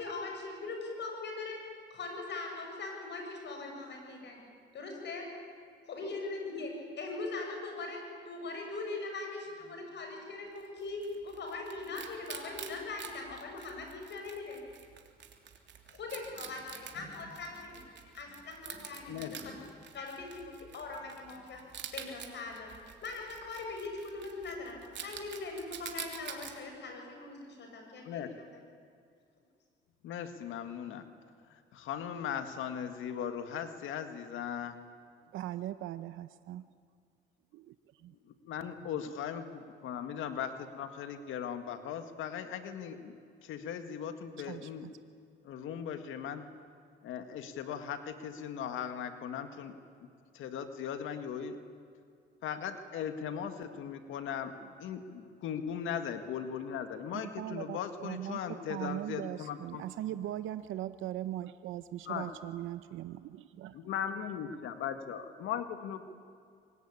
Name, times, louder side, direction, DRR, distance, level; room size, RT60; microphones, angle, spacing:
voice 1, 0.0-1.5 1.9-4.5 4.7-5.2 5.9-14.6 15.9-17.8 18.1-19.5 19.9-21.6 21.9-22.7 23.0-24.8 25.0-28.2, left 3 dB, 60° left, 2 dB, 8.0 m, -41 dB
Wild animals, 10.6-26.5, right 8 dB, 65° right, 3.2 m, -48 dB
voice 2, 28.0-28.4 30.0-31.1 31.5-34.8 38.4-44.9 45.4-46.5 47.0-50.1 50.3-51.6 52.4-54.5 54.8-59.8 62.1-62.3 63.7-66.0, left 8 dB, 85° left, 8 dB, 1.9 m, -38 dB
voice 3, 35.3-36.6 37.5-38.1 44.5-44.9 57.4-63.8, right 12 dB, 85° right, 13 dB, 0.8 m, -40 dB
24.5 x 20.5 x 10.0 m, 2.2 s
cardioid pair, 90°, 20 cm